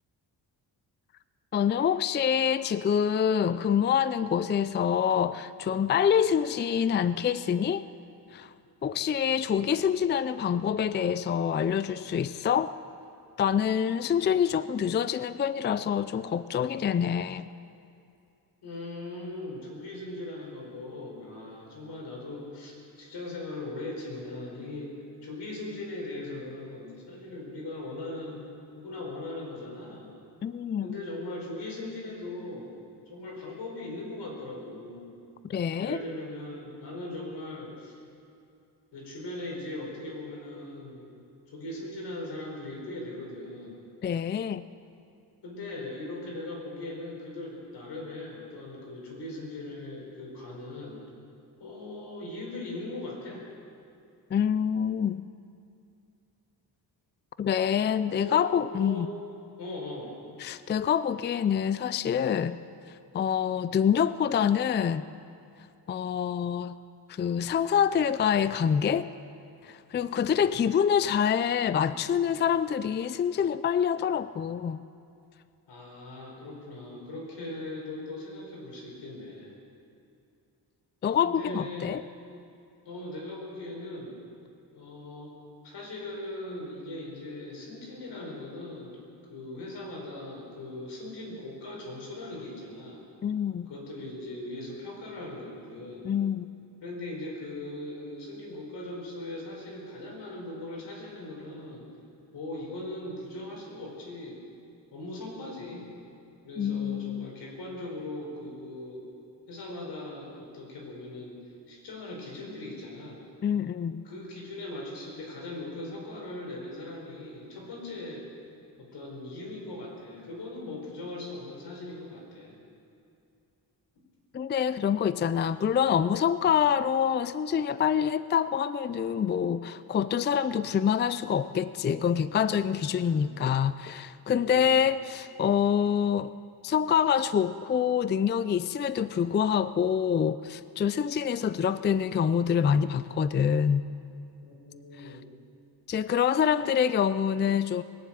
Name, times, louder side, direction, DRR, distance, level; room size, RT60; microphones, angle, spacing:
voice 1, 1.5-7.8 8.3-8.5 8.8-12.7 13.4-17.5 30.4-30.9 35.4-36.0 44.0-44.6 54.3-55.2 57.4-59.1 60.4-62.6 63.1-65.0 65.9-66.8 67.1-69.1 69.6-74.8 81.0-82.0 93.2-93.7 96.0-96.5 106.6-107.3 113.4-114.0 124.3-136.3 136.6-143.8 145.0-145.1 145.9-147.8, left 8 dB, 30° left, 15 dB, 0.3 m, -26 dB
voice 2, 18.6-24.9 25.2-28.5 28.7-30.1 30.8-32.7 33.1-35.1 35.8-37.9 38.9-41.1 41.5-43.7 45.4-51.1 51.6-53.4 58.1-59.1 59.6-60.2 75.7-79.5 81.2-82.0 82.8-84.2 84.7-85.3 85.6-89.0 89.3-93.0 93.7-96.1 96.8-101.9 102.3-104.4 104.9-105.9 106.4-109.1 109.5-113.2 114.0-118.3 118.8-122.6 132.9-133.3 134.3-134.8 144.4-145.3, left 2 dB, 90° left, -2 dB, 4.6 m, -39 dB
22.0 x 7.5 x 8.7 m, 2.6 s
wide cardioid pair, 110°, 40 cm